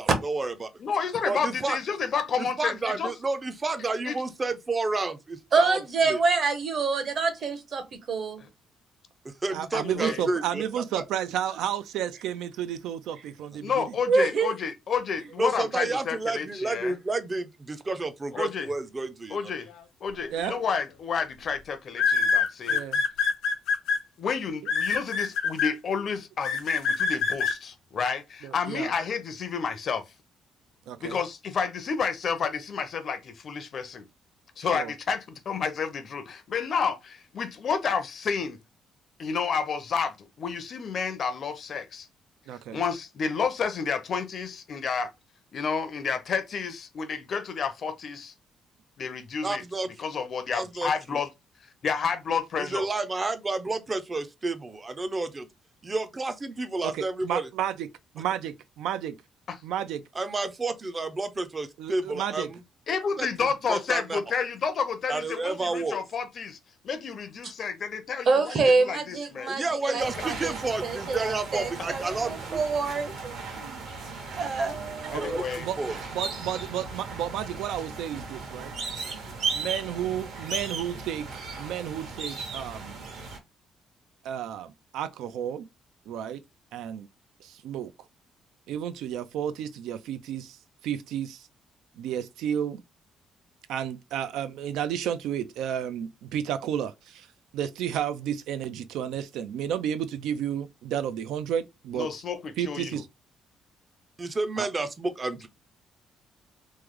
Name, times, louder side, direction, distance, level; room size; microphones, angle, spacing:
voice 1, 0.0-0.7 1.3-1.8 2.4-5.8 6.1-6.2 9.2-11.0 15.4-19.4 49.4-49.9 50.5-51.2 52.6-55.5 55.8-57.5 60.2-62.6 63.2-64.2 65.1-66.0 69.5-72.6 75.2-76.0 104.2-105.5, right 3 dB, 20° right, 0.4 m, -31 dB
voice 2, 0.8-3.1 4.0-4.2 9.7-10.2 13.6-16.9 18.3-18.7 19.3-19.7 20.0-22.8 24.2-30.0 31.0-34.1 34.6-38.6 39.2-42.1 42.7-45.1 45.5-48.3 49.0-49.6 50.0-51.3 51.8-52.9 59.5-59.6 62.9-66.6 66.8-69.5 75.1-75.7 101.9-103.0, left 6 dB, 45° left, 0.5 m, -30 dB
voice 3, 5.5-8.4 14.1-14.5 68.3-70.5 70.8-73.3 74.4-75.2, right 4 dB, 45° right, 0.8 m, -26 dB
voice 4, 9.5-13.9 20.3-20.6 22.7-23.0 28.4-28.9 30.9-31.2 34.7-34.9 42.5-42.8 56.8-57.9 58.1-59.1 59.6-60.0 61.8-62.5 75.1-75.3 75.6-78.7 79.5-83.0 84.2-85.7 86.1-86.4 86.7-87.1 87.4-87.9 88.7-90.6 90.8-91.5 92.0-92.8 93.7-97.3 97.5-102.2 102.6-103.1 104.6-104.7, right 9 dB, 85° right, 0.4 m, -32 dB
sound 1, 20.5-20.8 22.0-24.0 24.7-25.7 26.4-27.5, left 5 dB, 90° left, 0.6 m, -24 dB
sound 2, 70.0-83.4, right 4 dB, 65° right, 1.1 m, -36 dB
3.1 x 2.0 x 3.6 m
cardioid pair, 145°, 0 cm